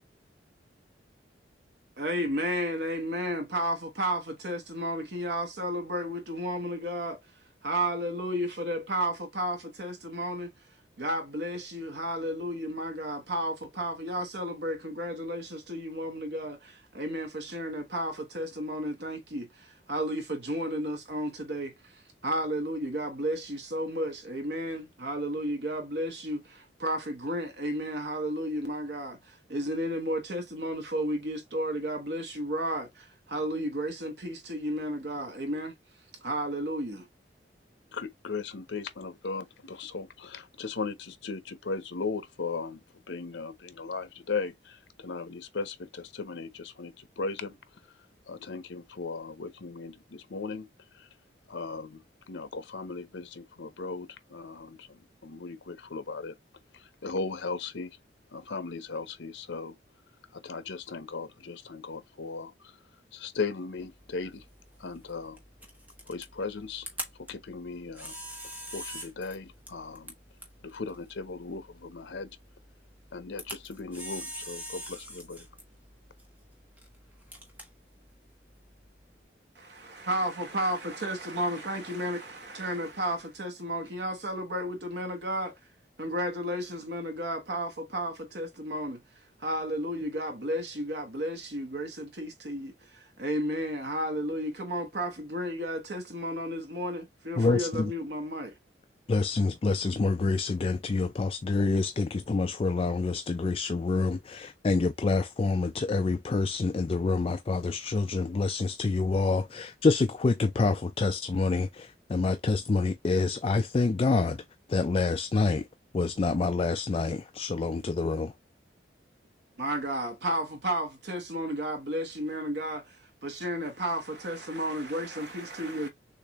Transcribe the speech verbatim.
Amen, amen. Powerful, powerful testimony. Can y'all celebrate with the woman of God? Hallelujah for that powerful, powerful testimony. God bless you. Hallelujah, my God. Powerful, powerful. Y'all celebrate. Congratulations to you, woman of God. Amen, for sharing that powerful testimony. And thank you, hallelujah, for joining us on today. Hallelujah. God bless you so much. Amen. Hallelujah. God bless you, Prophet Grant. Amen. Hallelujah, my God. Is there any more testimonies before we get started? God bless you, Rod. Hallelujah. Grace and peace to you, man of God. Amen. Hallelujah. Grace and peace, man of God. Apostle. Just wanted to, to, to praise the Lord for, um, for being uh, being alive today. Don't have any specific testimony. Just wanted to praise Him. Uh, thank Him for uh, waking me this morning. Um, you know, I've got family visiting from abroad. Um, so I'm really grateful about it. They're all healthy. Our family is healthy. So I, I just thank God. I just thank God for sustaining me daily and uh, for His presence, for keeping me uh, all through the day, um, the food on the table, the roof over my head, and yeah, just to be in the room. So God bless everybody. Powerful, powerful testimony. Thank you, man, for sharing that powerful testimony. Can y'all celebrate with the man of God? Congratulations, man of God. Powerful, powerful testimony. Hallelujah. God bless you. God bless you. Grace and peace to you. Amen. Hallelujah. Come on, Prophet Grant. You got a testimony on this morning? Feel free as I mute my mic. Blessings, blessings, more grace again to you, Apostle Darius. Thank you so much for allowing us to grace your room and your platform, and to every person in the room, my Father's children. Blessings to you all. Just a quick and powerful testimony. And my testimony is, I thank God that last night was not my last night. Shalom to the room. My God, powerful, powerful testimony. God bless you, man of God, for sharing that powerful testimony. Grace and peace to you.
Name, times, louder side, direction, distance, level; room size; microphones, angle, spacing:
voice 1, 2.0-7.2 7.6-10.5 11.0-35.7 36.2-37.0 79.5-85.5 86.0-89.0 89.4-98.5 119.6-125.9, equal, 65° right, 1.2 m, -32 dB
voice 2, 37.9-47.6 48.3-50.7 50.9-51.1 51.5-56.4 56.7-58.0 58.3-59.8 60.3-62.8 63.1-64.4 64.8-65.4 66.1-66.9 67.2-68.1 68.4-70.1 70.6-72.3 73.1-75.5, left 4 dB, 85° left, 0.8 m, -37 dB
Camera, 63.8-79.2, equal, 10° right, 1.2 m, -45 dB
voice 3, 97.4-97.9 99.1-115.7 115.9-118.3, left 3 dB, 30° left, 0.3 m, -27 dB
6.6 x 2.5 x 3.0 m
head